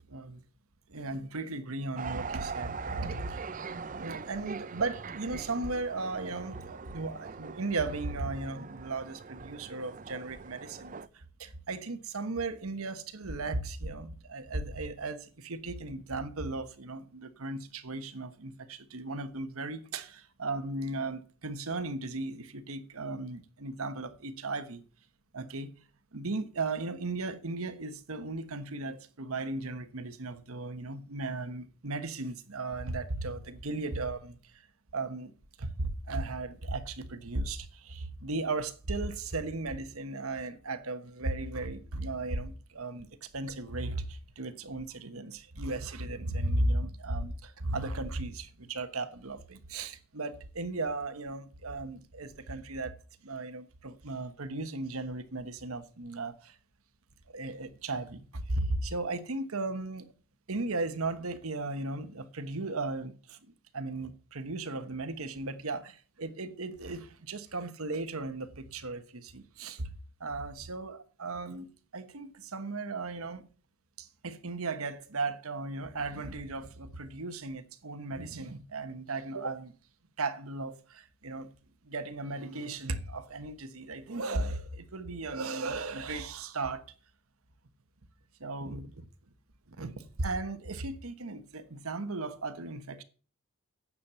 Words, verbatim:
Um, yeah, I completely agree on what you said. And but you know somewhere uh, you know you- India being uh, you know the largest producer of generic medicines, I think somewhere India still lacks, you know as, as if you take an example of you know the current situation of infectious disease, one of them very um, um, concerning disease. If you take um, an example of H I V, okay, being uh, you know India India is the only country that's providing generic medicine of the you know me- medicines uh, that uh, the Gilead um, um, uh, had actually produced. They are still selling medicine uh, at a very very uh, you know um, expensive rate to its own citizens, U S citizens, and you know um, other countries which are capable of paying. But India, you know, um, is the country that's uh, you know pro- uh, producing generic medicine of uh, H I V. So I think um, India is not the uh, you know a produ- uh, I mean producer of the medication, but yeah, it, it, it, it just comes later in the picture if you see. Uh, so um, I think somewhere uh, you know if India gets that uh, you know advantage of uh, producing its own medicine, I mean, diagno- I mean capable of you know getting a medication of any disease, I think uh, it will be a, a great start. So, and if you take an ex- example of other infections,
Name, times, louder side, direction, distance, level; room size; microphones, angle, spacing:
voice 1, 0.1-0.4 0.9-24.8 25.3-25.7 26.1-34.6 34.9-35.3 35.6-52.9 53.2-56.6 57.3-60.1 60.5-63.4 63.7-69.9 70.2-73.4 74.0-79.7 80.2-81.5 81.8-86.8 88.4-89.1 89.8-93.0, right 2 dB, 85° right, 1.2 m, -36 dB
sound 1, 2.0-11.1, right 5 dB, 35° right, 0.5 m, -42 dB
9.6 x 7.3 x 6.9 m
head